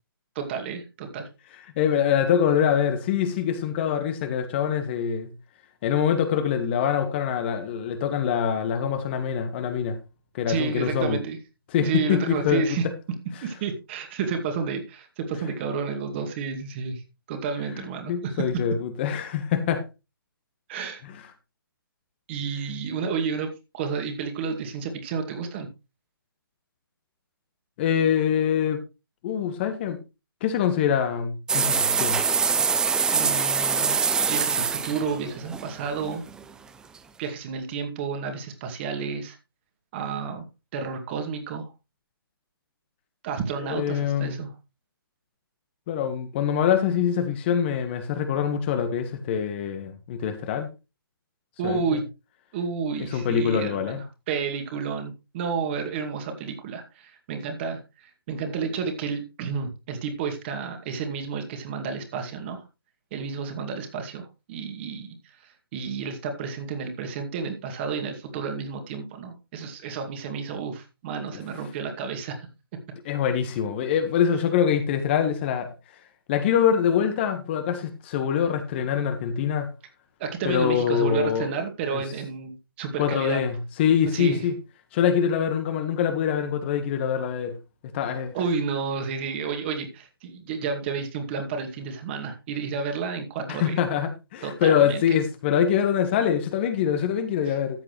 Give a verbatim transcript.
Total, ¿eh? Total. Eh, me la tengo que volver a ver. Sí, sí, que es un cago de risa que los chabones eh, en un momento creo que le, la van a buscar una, la- le tocan la- las gomas a una mina, a una mina, que era, Sí, que era un zombie. exactamente. Sí, Sí, lo tengo, hijo de sí, sí. puta. Sí, sí, se pasan de, se pasan de cabrones los dos, sí, sí, sí. Totalmente, hermano. Soy hijo de puta. Y una, oye, una cosa, ¿y películas de ciencia ficción no te gustan? Eh, uh, ¿sabes qué? ¿Qué se considera ciencia ficción? Mm, viajes al futuro, viajes al pasado, viajes en el tiempo, naves espaciales, ah, terror cósmico, astronautas, hasta Eh, eso. Claro, cuando me hablas de ciencia ficción me, me hace recordar mucho a lo que es este Interestelar. ¿Se lo viste? Uy, uy, Es un sí, peliculón igual, ¿eh? hermano. Peliculón. No, her- hermosa película. Me encanta, me encanta el hecho de que el, el tipo está, es el mismo el que se manda al espacio, ¿no? El mismo se manda al espacio y, y, y él está presente en el presente, en el pasado y en el futuro al mismo tiempo, ¿no? Eso, es- eso a mí se me hizo, uff, mano, se me rompió la cabeza. Es buenísimo. Eh, por eso yo creo que Interestelar esa la, la quiero ver de vuelta, porque acá se, se volvió a reestrenar en Argentina, Aquí también en México se volvió a pero reestrenar, pero en, es en super cuatro calidad. D. Sí, sí, Sí. sí. Yo la quiero ir a ver, nunca, me- nunca la pude ir a ver en cuatro D, quiero ir a verla a ver. Está, eh, Uy, no, sí, sí. Oye, oye, sí, ya, ya, ya viste un plan para el fin de semana. Ir, ir a verla en cuatro D. Pero sí, Totalmente. es, pero hay que ver dónde sale. Yo también quiero, yo también quiero ir a ver.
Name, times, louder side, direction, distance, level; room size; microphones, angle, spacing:
voice 1, 0.4-1.3 10.5-11.4 11.8-12.8 13.4-17.0 17.3-18.4 20.7-21.0 22.3-25.7 33.1-34.0 34.3-36.2 37.2-39.4 39.9-40.4 40.7-41.7 43.2-44.5 51.6-52.0 52.5-62.6 63.1-65.1 65.4-72.4 80.2-83.4 84.1-84.4 88.3-93.8 94.4-95.0 97.5-97.6, right 5 dB, 30° right, 2.3 m, -31 dB
voice 2, 1.8-5.3 5.8-10.0 10.3-11.2 11.7-12.8 18.1-19.8 27.8-28.8 29.2-30.0 30.4-32.2 43.7-44.4 45.9-50.7 51.6-52.0 53.1-54.0 71.3-71.4 73.0-75.7 76.3-79.7 80.4-81.5 81.9-82.0 83.0-84.6 84.9-87.6 87.9-88.3 93.5-97.8, left 8 dB, 30° left, 1.4 m, -24 dB
sound 1, 31.5-36.4, right 5 dB, 5° right, 0.6 m, -24 dB
13.5 x 8.7 x 3.2 m
figure-of-eight pair, 140°, 12 cm